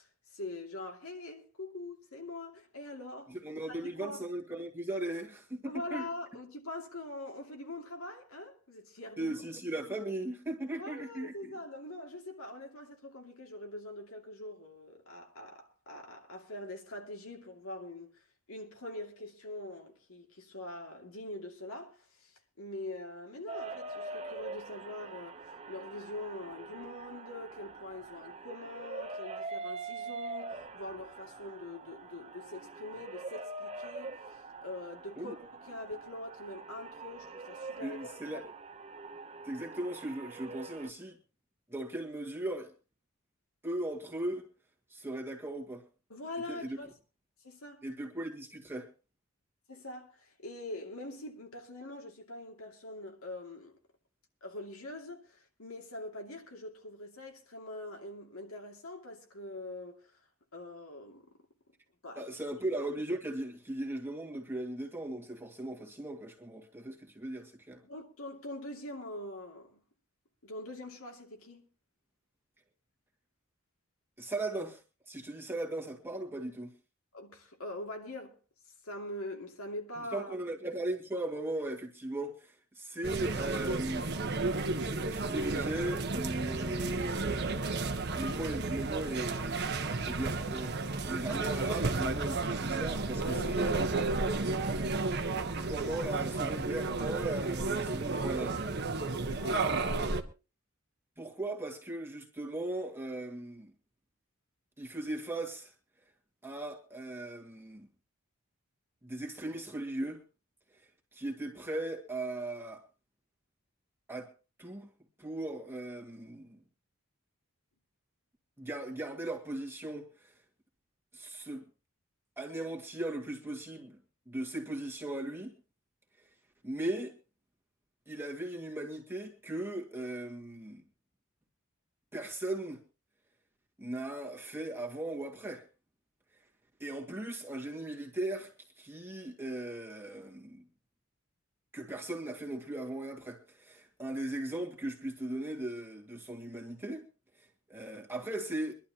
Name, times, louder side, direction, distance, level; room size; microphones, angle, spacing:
voice 1, 0.0-3.3 3.7-4.2 5.6-9.4 10.7-18.2 18.5-25.4 25.7-34.2 34.6-38.2 46.1-46.9 47.4-47.8 49.7-53.8 54.4-60.0 60.5-61.3 62.0-62.3 67.8-69.8 70.4-71.7 77.1-78.4 78.8-80.4 93.2-93.8 94.2-95.0 99.2-100.1, left 1 dB, 70° left, 2.5 m, -43 dB
voice 2, 3.3-6.1 9.2-11.5 35.2-35.3 37.8-38.5 39.4-41.2 41.7-42.7 43.6-44.4 44.9-45.8 46.5-46.8 47.8-48.9 62.2-67.8 74.2-74.8 75.1-76.7 80.1-84.1 84.8-87.3 88.1-90.8 91.0-93.8 95.7-98.6 101.2-103.7 104.8-105.7 106.4-107.9 109.0-110.2 111.1-112.8 114.1-114.3 114.6-114.9 115.2-116.6 118.6-120.3 121.1-121.7 122.4-124.0 124.3-125.5 126.6-127.1 128.1-130.8 132.1-132.8 133.8-135.6 136.8-138.5 138.8-140.6 141.7-147.0 147.7-148.7, right 1 dB, 10° right, 2.0 m, -38 dB
sound 1, 23.5-40.9, right 3 dB, 30° right, 0.9 m, -44 dB
sound 2, 83.0-100.2, right 3 dB, 50° right, 1.1 m, -32 dB
24.5 x 11.5 x 3.0 m
head